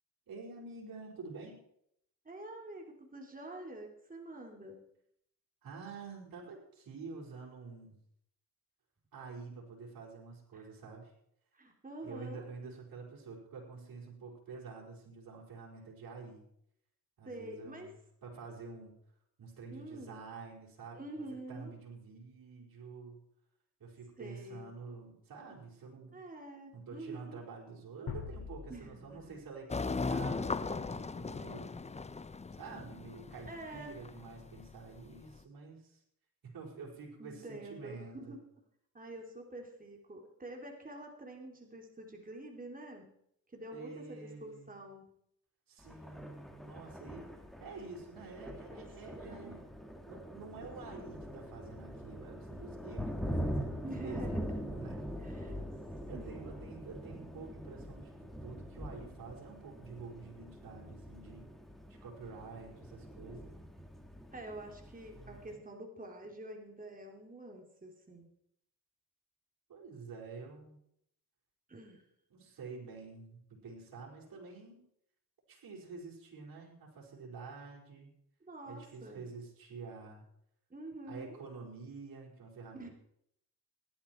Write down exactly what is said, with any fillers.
Ei, amiga, tudo bem? Ei, amigo, tudo jóia? O que você manda? Ah, tava aqui usando um A I para poder fazer umas coisas, sabe? Eu ainda, eu Aham, ainda sou aquela pessoa que fica com a consciência um pouco pesada, assim, de usar uma ferramenta de A I. Às vezes sei, eu, mas. para fazer um, uns trem de Hum, design, sabe? Fazer thumb de uhum, um vídeo. Eu fico sei. pensando, sabe? Se eu não, É, não tô tirando o uhum. trabalho dos outros, eu tenho um pouco essa noção. Não sei se ela é equivocada, se ela é meio sabe, meio caipira É, demais pensar isso, mas eu, eu fico com esse sentimento. entendo. Ai, eu super fico. Teve aquela trend do Estúdio Ghibli, né? Que deu muito essa É, discussão. sim, nossa, e é isso, né? É, é- é- é- não é o A I que está fazendo aquilo, é o Estúdios Ghibli que está fazendo por eles aquilo, né? Eu tenho, eu Sim. tenho, eu tenho um pouco a impressão de que tudo que o A I faz é um pouco de roubo de identidade, assim, de, de copyright, essas coisas. É, eu acho que a questão do plágio ainda é um lance, assim. Pois é, eu não sei bem o que pensar, mas também é difícil resistir, né? A facilidade, é difícil Nossa. resistir à, à Uhum. economia, que é uma ferramenta.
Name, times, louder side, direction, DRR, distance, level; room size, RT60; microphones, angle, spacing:
voice 1, 0.3-1.6 5.6-8.0 9.1-11.1 12.0-16.4 17.2-17.9 18.2-18.9 19.4-23.2 23.8-26.2 26.7-31.8 32.5-36.0 36.4-38.4 43.7-44.7 45.7-47.3 47.6-49.7 50.0-55.1 56.1-58.1 58.4-61.5 62.0-63.7 65.1-65.7 69.7-70.8 72.3-74.8 75.5-78.1 78.6-80.2 81.1-82.9, right 4 dB, 60° right, -3 dB, 5.0 m, -48 dB
voice 2, 2.2-4.9 10.5-10.7 11.5-12.5 17.3-17.9 19.7-20.2 20.9-21.7 24.2-24.8 26.1-27.4 28.7-29.4 31.2-31.3 33.5-33.9 37.2-38.4 38.9-43.2 43.5-45.2 48.7-49.6 53.8-54.4 55.2-55.6 56.1-56.6 64.3-68.3 71.7-72.1 78.4-79.3 80.7-81.4 82.7-82.9, right 1 dB, 20° right, 1 dB, 3.2 m, -47 dB
sound 1, 28.1-31.0, left 6 dB, 70° left, 4.8 m, -46 dB
sound 2, 29.7-35.4, left 4 dB, 20° left, 0.6 m, -38 dB
Thunder, 45.8-65.5, equal, ahead, 2.5 m, -43 dB
17.0 x 11.5 x 4.6 m, 0.72 s
cardioid pair, 75°, 38 cm